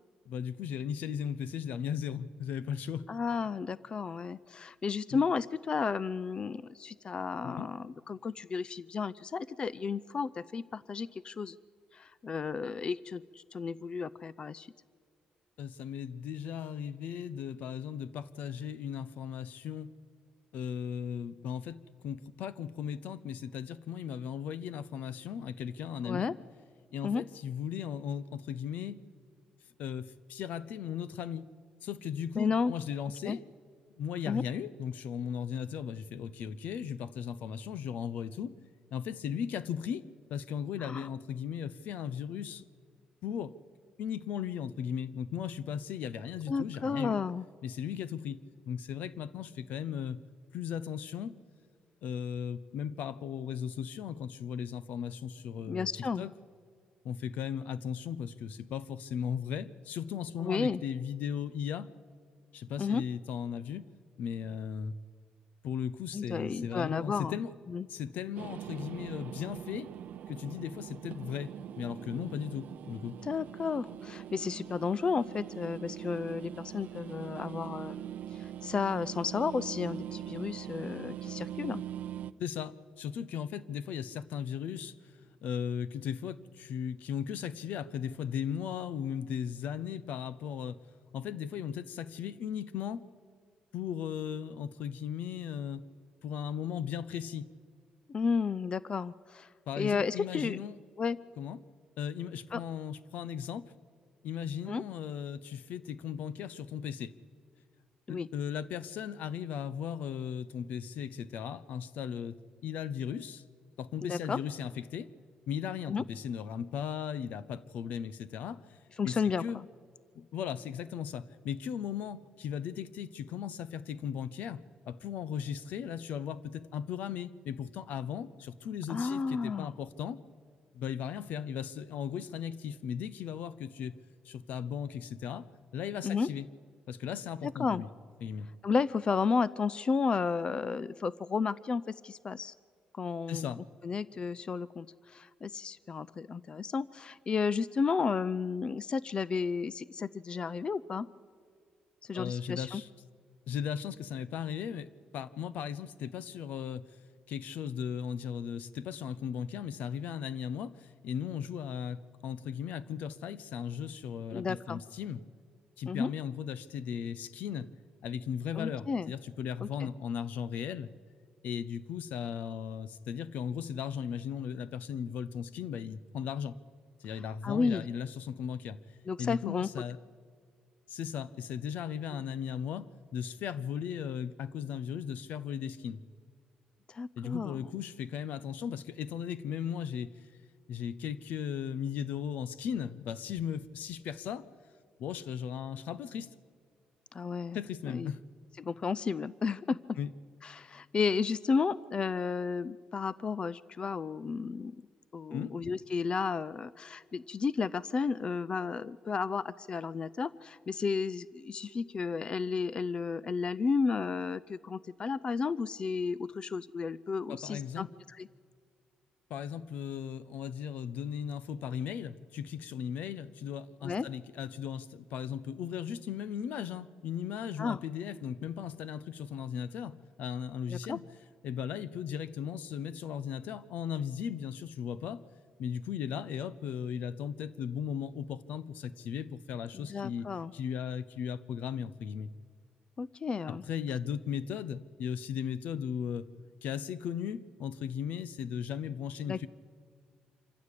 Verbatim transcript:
Bah, du coup, j'ai réinitialisé mon PC, je l'ai remis à zéro. J'avais pas le choix. Ah d'accord, ouais. Mais justement, est-ce que toi, hem, suite Mmh mh. à comme quoi tu vérifies bien et tout ça, est-ce que tu as il y a une fois où tu as failli partager quelque chose, heu, et que tu tu t'en es voulu après par la suite? Heu, ça m'est déjà arrivé de par exemple, de partager une information, heu, bah, en fait, compr pas compromettante, mais c'est-à-dire que moi, il m'avait envoyé l'information à quelqu'un, un Ouais. ami et en Mmh mh. fait, il voulait en en entre guillemets, f heu, f «pirater» mon autre ami. Sauf que du Mais coup, non? moi, je l'ai OK. lancé, moi, il y a Mmh mh. rien eu, donc sur mon ordinateur, bah, j'ai fait: «OK, OK», je lui partage l'information, je lui renvoie et tout et en fait, c'est lui qui a tout pris parce qu'en gros, il avait entre guillemets, heu, «fait un virus» pour uniquement lui, entre guillemets. Donc moi, je suis passé, il y avait rien du tout, j'ai rien eu, D'accord. mais c'est lui qui a tout pris. Donc c'est vrai que maintenant, je fais quand même, heu, plus attention, heu, même par rapport aux réseaux sociaux, hein, quand tu vois les informations sur, Bien heu, sûr. TikTok, on fait quand même attention parce que c'est pas forcément vrai. Surtout en ce moment avec Oui. les vidéos IA, je sais pas Mmh mh. si tu en as vu, mais heu, pour le coup, Il doit c'est il c'est doit en vraiment c'est avoir, hein. tellement Mmh. c'est tellement entre guillemets, heu, «bien fait» que tu dis des fois: «C'est peut-être vrai», mais alors que non, pas du tout, pour le coup. D'accord, mais c'est super dangereux en fait, heu, parce que les personnes peuvent, heu, avoir, heu, ça, heu, sans le savoir aussi, hein, des petits virus, heu, qui circulent, hein. C'est ça. Surtout qu'en fait, des fois, il y a certains virus, heu, que des fois que tu qui vont que s'activer après des fois des mois ou même des années par rapport, heu en fait, des fois, ils vont peut-être s'activer uniquement pour, heu, entre guillemets, heu, pour un moment bien précis. Mmh, d'accord Par et heu, exemple, est-ce que tu imaginons ouais. comment? Heu, ima je Ah. prends je prends un exemple. Mmh. Imaginons, heu, tu fais tes comptes bancaires sur ton PC. L Oui. heu, la personne arrive à avoir, heu, ton PC et cetera, installe, heu il a le virus. Alors ton PC a le D'accord. virus, est infecté, mais il a rien. Mmh Ton mh. PC ne rame pas, il a pas de problème et cetera Il et fonctionne c'est bien, que quoi. voilà, c'est exactement ça, mais qu'au moment qu'il va détecter que tu commences à faire tes comptes bancaires, bah, pour enregistrer, là, tu vas le voir peut-être un peu ramer, mais pourtant avant, sur tous les autres sites qui étaient pas Ah! importants, bah, il va rien faire. Il va se en gros, il sera inactif, mais dès qu'il va voir que tu es sur ta banque et cetera, là, il va Mmh mh. s'activer parce que là, c'est important pour D'accord, lui, entre guillemets. donc là, il faut faire vraiment attention, heu, faut faut remarquer, en fait, ce qui se passe quand C'est on on se ça. connecte, heu, sur le compte. Ouais, c'est super intré intéressant et heu, justement, hem, ça, tu l'avais c'est ça t'est déjà arrivé ou pas? Ce genre de Heu, j'ai de la situation? ch j'ai de la chance que ça m'est pas arrivé, mais par moi, par exemple, c'était pas sur, heu, quelque chose de on va dire de c'était pas sur un compte bancaire, mais c'est arrivé à un ami à moi et nous, on joue à entre guillemets à «Counter Strike». C'est un jeu sur, heu, la plateforme D'accord. Steam qui Mmh mh. permet en gros d'acheter des skins avec une vraie valeur. OK, C'est-à-dire, tu peux les OK. revendre en argent réel et du coup, ça c'est-à-dire qu'en gros, c'est de l'argent. Imaginons le la personne, il te vole ton skin, bah, il prend de l'argent. C'est-à-dire, il la Ah revend, il la oui! il l'a sur son compte bancaire Donc et ça, du il coup, faut moi, vraiment proté ça c'est ça et c'est déjà arrivé à un ami à moi de se faire voler, heu, à cause d'un virus, de se faire voler des skins et du coup, pour le D'accord. coup, je fais quand même attention parce qu'étant donné que même moi, j'ai j'ai quelques, heu, milliers d'euros en skins, bah, si je me f si je perds ça, bon, je serais j'aurais un je serais un peu triste. Ah ouais, Très triste bah même. oui, c'est compréhensible Oui. et justement, heu, par rapport, heu, j tu vois, au, mmh, au au Mmh. virus qui est là, heu, mais tu dis que la personne, heu, va peut avoir accès à l'ordinateur, mais c'est il suffit qu'elle l'ait elle, heu, elle l'allume, heu, que quand tu es pas là, par exemple, ou c'est autre chose? Ou elle peut Bah, par aussi exemple s'infiltrer? par exemple, heu, on va dire, heu, donner une info par email. Tu cliques sur l'email, tu dois Ouais. installer q ah, tu dois inst par exemple, ouvrir juste une même une image, hein, une image ou un Ah! PDF, donc même pas installer un truc sur ton ordinateur, un un logiciel D'accord. et bah, là, il peut directement se mettre sur l'ordinateur en invisible. Bien sûr, tu le vois pas, mais du coup, il est là et hop, heu, il attend peut-être le bon moment opportun pour s'activer, pour faire la chose qui D'accord. qui lui a qui lui a «programmé» entre guillemets. OK, heu Après, il y a d'autres méthodes. Il y a aussi des méthodes où, heu, qui est assez connu entre guillemets, c'est de jamais brancher une Lac cu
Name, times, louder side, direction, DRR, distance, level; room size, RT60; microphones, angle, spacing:
voice 1, 0.3-3.1 5.1-5.2 7.4-7.7 15.6-19.9 20.5-26.3 26.9-29.0 29.8-31.5 31.8-33.4 34.0-38.5 38.9-40.0 40.3-42.7 43.2-43.5 44.0-47.2 47.6-48.4 48.7-50.2 50.5-51.3 52.0-56.3 57.0-61.9 62.5-63.8 64.2-64.9 65.6-67.5 67.9-69.9 70.3-73.2 82.4-84.9 85.4-90.8 91.1-93.0 93.7-95.8 96.2-97.5 99.7-100.8 101.4-101.6 102.0-103.7 104.2-107.1 108.1-112.4 112.6-113.4 113.8-115.1 115.5-118.8 119.0-119.6 120.1-130.2 130.7-133.9 134.2-135.5 135.7-136.5 136.9-137.9 138.2-138.5 143.3-143.6 152.1-152.9 153.5-154.9 155.1-156.8 157.3-165.2 165.8-167.7 168.0-170.9 171.4-176.5 177.0-178.8 179.2-180.0 180.9-186.0 187.2-190.1 190.7-194.5 195.0-196.3 197.5-198.2 200.0-200.1 205.3-205.5 217.3-217.9 219.3-231.0 231.4-235.2 235.6-240.3 240.5-242.3 243.5-246.3 246.6-249.5, left 8 dB, 80° left, 16 dB, 0.8 m, -37 dB
voice 2, 3.1-11.6 11.9-14.7 26.0-26.3 27.0-27.2 32.3-32.7 33.3-33.4 34.3-34.4 40.8-41.1 46.5-47.5 55.7-56.2 60.4-60.8 62.8-63.0 66.1-67.4 67.7-67.9 73.2-81.8 98.1-99.5 99.8-100.6 101.0-101.2 102.5-102.6 104.7-104.8 108.1-108.3 114.0-114.4 115.9-116.0 119.0-119.7 128.9-129.7 136.0-136.3 137.4-137.8 138.6-142.5 143.0-151.1 152.0-152.8 164.3-164.8 165.9-166.1 168.5-169.1 169.6-169.9 177.4-177.9 179.1-179.7 186.9-187.6 197.1-197.6 197.9-198.1 198.6-200.0 200.4-204.8 205.1-217.9 218.2-218.3 223.8-224.1 227.6-227.8 230.7-231.0 239.7-240.5 243.0-243.6 249.3-249.5, left 5 dB, 35° left, 19 dB, 0.5 m, -33 dB
sound 1, 68.4-82.3, right 11 dB, 70° right, 0.6 m, -42 dB
26.0 x 14.5 x 8.5 m, 2.1 s
cardioid pair, 100°, 3 cm